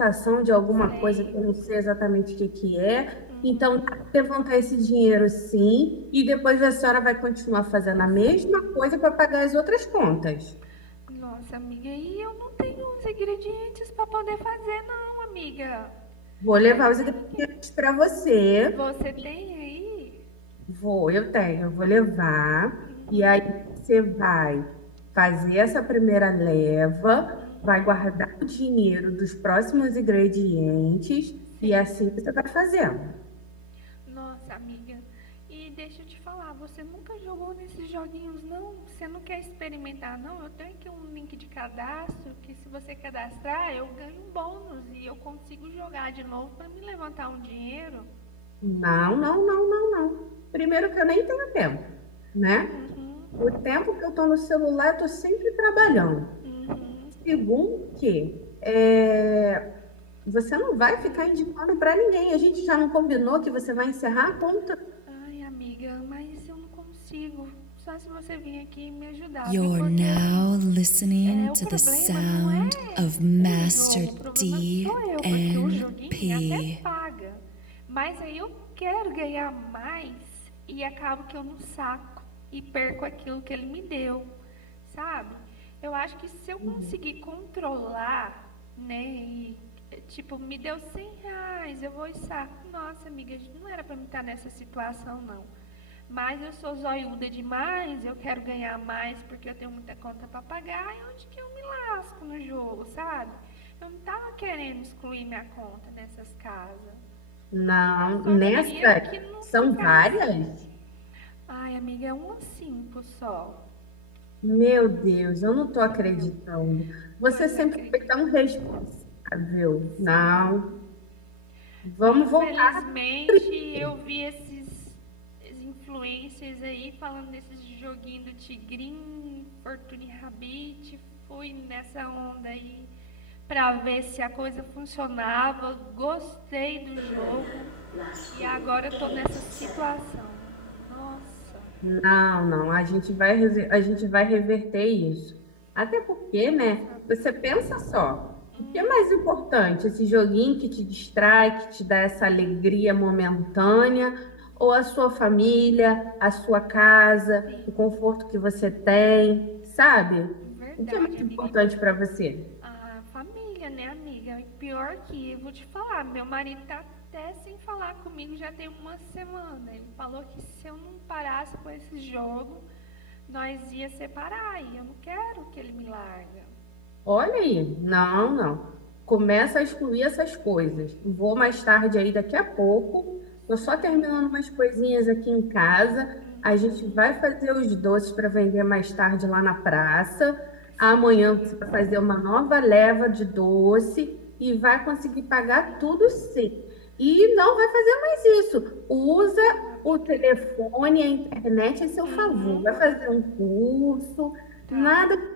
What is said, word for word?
ação de alguma coisa que eu não sei exatamente o que, que é. Então, levantar esse dinheiro sim, e depois a senhora vai continuar fazendo a mesma coisa para pagar as outras contas. Nossa, amiga, e eu não tenho os ingredientes para poder fazer, não, amiga. Vou levar os ingredientes para você. Você tem aí? Vou, eu tenho. Eu vou levar. E aí você vai fazer essa primeira leva, vai guardar o dinheiro dos próximos ingredientes. Sim. E assim você vai fazendo. Nossa, amiga, e deixa eu te falar, você nunca jogou nesses joguinhos, não? Você não quer experimentar, não? Eu tenho aqui um link de cadastro, que se você cadastrar, eu ganho um bônus e eu consigo jogar de novo para me levantar um dinheiro. Não, não, não, não, não. Primeiro que eu nem tenho tempo, né? Uhum. O tempo que eu tô no celular, eu tô sempre trabalhando. Uhum. Segundo que, é... você não vai ficar indicando para ninguém. A gente já não combinou que você vai encerrar a conta? Ai, amiga, mas eu não consigo. Só se você vir aqui e me ajudar. You're now listening é, to the sound é of Master D N P. Até paga, mas aí eu quero ganhar mais e acabo que eu não saco e perco aquilo que ele me deu, sabe? Eu acho que se eu conseguir controlar, né, e tipo, me deu cem reais, eu vou e saco. Nossa, amiga, não era pra me estar nessa situação, não. Mas eu sou zoiuda demais, eu quero ganhar mais porque eu tenho muita conta pra pagar. E onde que eu me lasco no jogo, sabe? Eu não tava querendo excluir minha conta nessas casas. Não, nessa são várias? Ai, amiga, é uma cinco só. Meu Deus, eu não tô acreditando. Você sempre foi tão responsável. Não. Vamos voltar. Infelizmente, eu vi esses influencers aí falando desses joguinhos do Tigrinho, Fortune Rabbit. Fui nessa onda aí pra ver se a coisa funcionava. Gostei do jogo. E agora eu tô nessa situação. Nossa. Não, não. A gente vai, a gente vai reverter isso. Até porque, né? Você pensa só. O que é mais importante? Esse joguinho que te distrai, que te dá essa alegria momentânea, ou a sua família, a sua casa, o conforto que você tem, sabe? Verdade, o que é mais importante para você? A família, né, amiga? E pior que, eu vou te falar, meu marido tá até sem falar comigo já tem uma semana. Ele falou que se eu não parasse com esse jogo, nós ia separar, e eu não quero que ele me larga. Olha aí, não, não. Começa a excluir essas coisas. Vou mais tarde aí, daqui a pouco. Tô só terminando umas coisinhas aqui em casa. A gente vai fazer os doces para vender mais tarde lá na praça. Amanhã você vai fazer uma nova leva de doce e vai conseguir pagar tudo sim. E não vai fazer mais isso. Usa o telefone e a internet a seu favor. Vai fazer um curso, nada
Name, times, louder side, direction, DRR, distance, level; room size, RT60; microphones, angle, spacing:
voice 1, 0.0-3.1 3.4-3.8 4.1-10.4 16.4-17.1 17.4-17.5 17.8-18.7 20.7-22.7 23.1-23.4 23.9-24.6 25.2-27.3 27.6-31.3 31.6-33.1 48.6-50.2 50.5-51.8 52.3-52.7 53.4-56.2 57.3-58.3 58.6-59.6 60.3-64.6 86.6-86.9 107.5-109.0 109.5-110.5 114.4-117.7 118.1-118.6 119.3-120.6 121.8-122.8 123.3-123.4 123.8-123.9 141.8-145.2 145.8-146.8 147.1-148.2 148.7-154.3 154.6-157.4 157.7-159.4 159.8-160.3 160.8-162.4 177.1-178.6 179.1-183.1 183.5-186.1 186.4-190.4 190.8-191.4 191.7-194.1 194.4-196.5 197.0-204.3 204.7-205.2, left 2 dB, 35° left, 11 dB, 1.2 m, -21 dB
voice 2, 0.8-1.3 3.3-3.9 8.0-8.1 8.3-8.6 11.1-13.7 14.1-15.9 16.6-17.2 18.7-20.0 22.9-23.4 23.7-23.8 27.4-27.6 31.6-32.0 34.1-35.0 35.5-35.9 36.3-36.5 36.8-38.7 39.0-41.3 41.6-42.1 43.1-45.1 45.6-46.5 46.8-48.0 52.5-53.6 55.8-56.1 56.4-57.4 61.0-61.2 64.3-64.4 65.1-66.7 67.1-67.5 67.9-70.5 71.3-73.1 73.4-77.3 77.9-78.5 78.8-80.1 80.7-82.0 82.5-84.2 85.0-85.2 85.8-86.1 86.5-88.3 88.8-89.5 90.3-92.5 92.7-94.4 94.8-95.4 96.1-99.1 99.5-99.8 100.0-100.1 100.5-101.1 101.4-103.2 103.8-105.7 106.0-106.1 106.5-106.7 108.3-109.4 109.8-110.0 111.5-112.8 113.2-113.5 115.9-116.3 117.3-117.9 118.6-118.8 120.1-120.6 122.1-124.6 125.6-127.4 127.8-128.3 128.7-129.8 130.4-130.7 131.3-132.6 133.5-136.2 136.5-137.7 138.3-139.3 139.8-140.3 140.9-141.2 146.5-146.6 146.9-147.0 147.6-148.0 148.6-148.9 155.7-155.8 157.5-157.6 160.6-161.2 162.6-166.8 167.1-167.3 167.7-170.2 170.6-170.8 171.1-172.4 173.3-173.9 174.2-176.2 183.6-184.2 186.2-186.4 190.9-191.4 191.7-192.0 200.8-200.9 202.0-202.7 204.7-204.9, right 2 dB, 70° right, 8 dB, 1.7 m, -34 dB
Female speech woman speaking, 69.5-74.1 74.4-74.9 75.2-75.8 76.1-76.8, right 1 dB, 10° right, 0.6 m, -23 dB
sound 1, 136.9-144.1, left 2 dB, 60° left, 2.5 m, -40 dB
30.0 x 17.0 x 7.5 m, 0.94 s
omnidirectional pair, 1.2 m